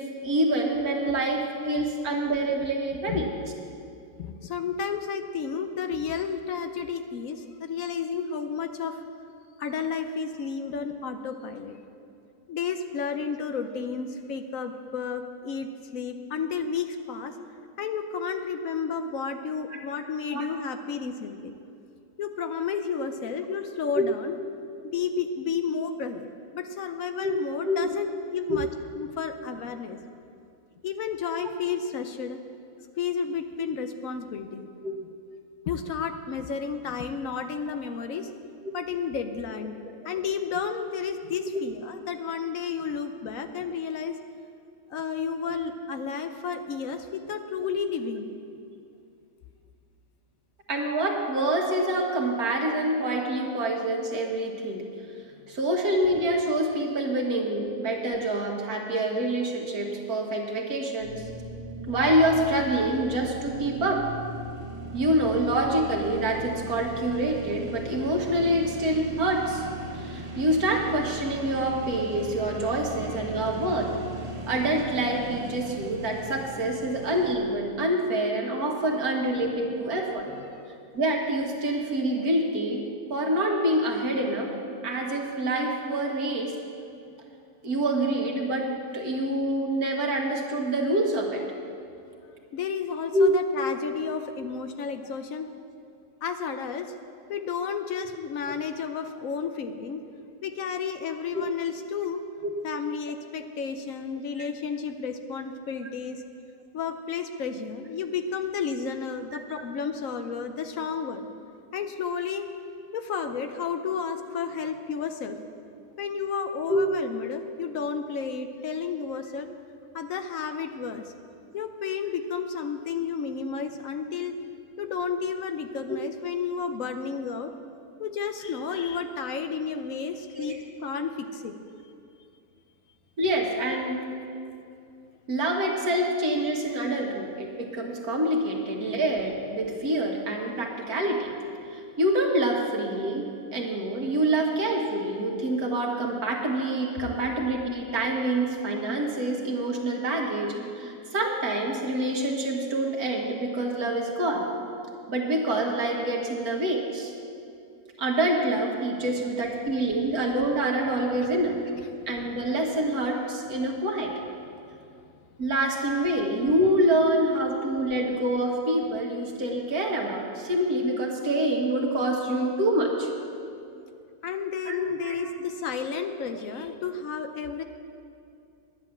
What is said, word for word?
even when life feels unbearably heavy. Sometimes I think the real tragedy is realizing how much of adult life is lived on autopilot. Days blur into routines, wake up, work, eat, sleep until weeks pass and you can't remember what you what made you happy recently. You promise yourself you'll slow down, be, be, be more present. But survival mode doesn't give much room for awareness. Even joy feels rushed, squeezed between responsibilities. You start measuring time not in the memories but in deadline. And deep down, there is this fear that one day you look back and realize uh, you were alive for years without truly living. And what worse is how comparison quietly poisons everything. Social media shows people winning, better jobs, happier relationships, perfect vacations, while you're struggling just to keep up. You know logically that it's called curated, but emotionally it still hurts. You start questioning your pace, your choices, and your worth. Adult life teaches you that success is uneven, unfair, and often unrelated to effort. Yet you still feel guilty for not being ahead enough, as if life were a race. You agreed, but you never understood the rules of it. There is also the tragedy of emotional exhaustion. As adults, we don't just manage our own feelings, we carry everyone else too. Family expectations, relationship responsibilities, workplace pressure. You become the listener, the problem solver, the strong one. And slowly, you forget how to ask for help yourself. When you are overwhelmed, you don't play it, telling yourself others have it worse. Your pain becomes something you minimize until you don't even recognize when you are burning out. You just know you are tired in a way sleep can't fix it. Yes, and love itself changes in adulthood. It becomes complicated, layered with fear and practicality. You don't love freely anymore, you love carefully. You think about compatibility, compatibility, timings, finances, emotional baggage. Sometimes relationships don't end because love is gone, but because life gets in the way. Adult love teaches you that feelings alone aren't always enough, and the lesson hurts in a quiet, lasting way. You learn how to let go of people you still care about simply because staying would cost you too much. And then there is the silent pressure to have everything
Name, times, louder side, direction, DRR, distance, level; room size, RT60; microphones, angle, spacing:
voice 1, 0.0-3.3 20.3-20.5 24.0-24.1 27.2-27.4 27.6-27.9 28.5-28.6 34.8-34.9 39.8-39.9 47.6-47.7 50.7-54.9 55.5-61.3 61.9-64.0 64.9-69.7 69.9-73.9 74.5-80.3 80.9-84.5 84.8-86.5 87.6-88.7 88.9-91.4 93.1-93.3 101.3-101.5 104.4-104.5 116.7-116.9 125.9-126.0 130.4-130.6 133.2-134.0 135.3-141.3 141.7-154.5 155.1-157.1 158.0-161.6 162.1-164.1 165.4-173.1 174.7-175.3 176.3-176.4, right 1 dB, 75° right, 1 dB, 2.0 m, -26 dB
voice 2, 4.2-9.0 9.6-11.8 12.5-17.3 17.8-21.5 22.2-24.4 24.9-26.3 26.5-28.7 29.0-30.0 30.8-32.4 33.0-34.7 35.7-38.3 38.7-39.7 40.0-44.2 44.9-48.3 73.5-73.6 80.5-80.6 92.5-95.5 96.2-96.9 97.3-100.0 100.4-102.2 102.6-106.2 106.7-111.3 111.7-112.5 112.9-115.4 116.0-119.5 119.9-121.0 121.5-124.4 124.8-127.5 128.0-131.5 138.8-138.9 174.2-177.6, left 6 dB, 65° left, 7 dB, 1.1 m, -32 dB
sound 1, 61.0-77.3, right 1 dB, 35° right, 1.5 m, -38 dB
10.5 x 10.0 x 7.4 m, 2.5 s
omnidirectional pair, 1.6 m